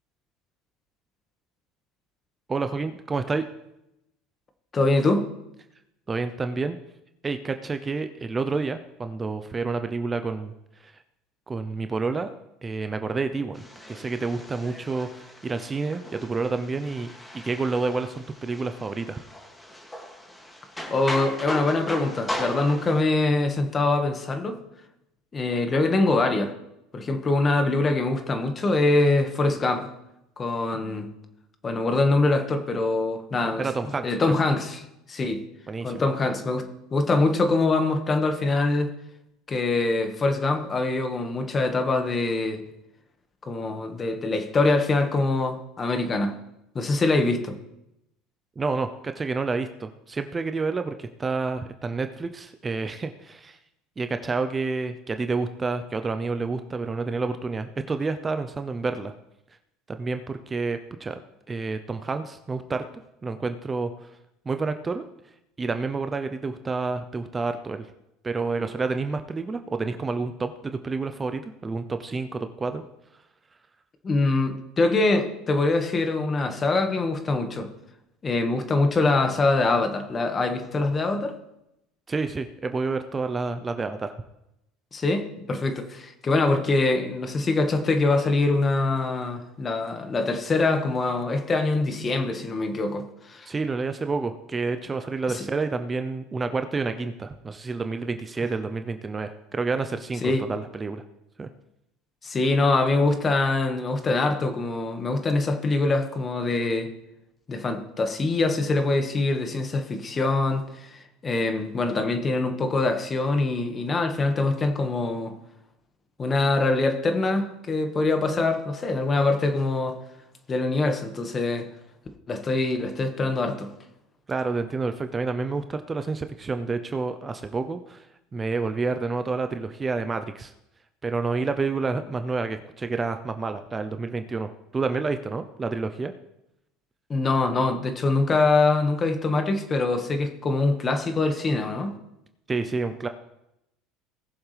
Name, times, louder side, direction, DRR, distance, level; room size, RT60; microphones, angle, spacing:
voice 1, 2.5-3.5 6.1-6.8 7.2-10.5 10.8-10.9 11.5-12.3 12.6-19.2 33.4-34.4 35.7-36.0 48.6-53.6 54.0-59.1 59.9-61.2 61.5-62.8 63.2-64.1 64.5-65.0 65.6-67.9 68.2-72.8 82.1-84.1 93.5-101.0 101.4-101.5 124.3-128.1 128.3-130.5 131.0-136.1 142.5-143.1, right 4 dB, 25° right, 9 dB, 0.8 m, -29 dB
voice 2, 4.7-5.3 20.9-24.6 25.3-26.5 26.9-29.9 30.4-31.1 31.6-33.7 34.0-34.8 35.1-35.4 35.8-38.9 39.5-42.6 43.4-46.3 46.8-47.6 74.0-77.7 78.2-81.4 84.9-93.5 95.3-95.4 100.2-100.5 102.2-106.9 107.5-115.3 116.2-120.0 120.5-121.7 122.3-123.7 137.1-142.0, left 3 dB, 30° left, 6 dB, 1.8 m, -24 dB
sound 1, 13.5-23.0, left 1 dB, 10° left, 2.5 m, -38 dB
19.0 x 7.0 x 3.5 m, 0.86 s
hypercardioid pair, 90°, 0 cm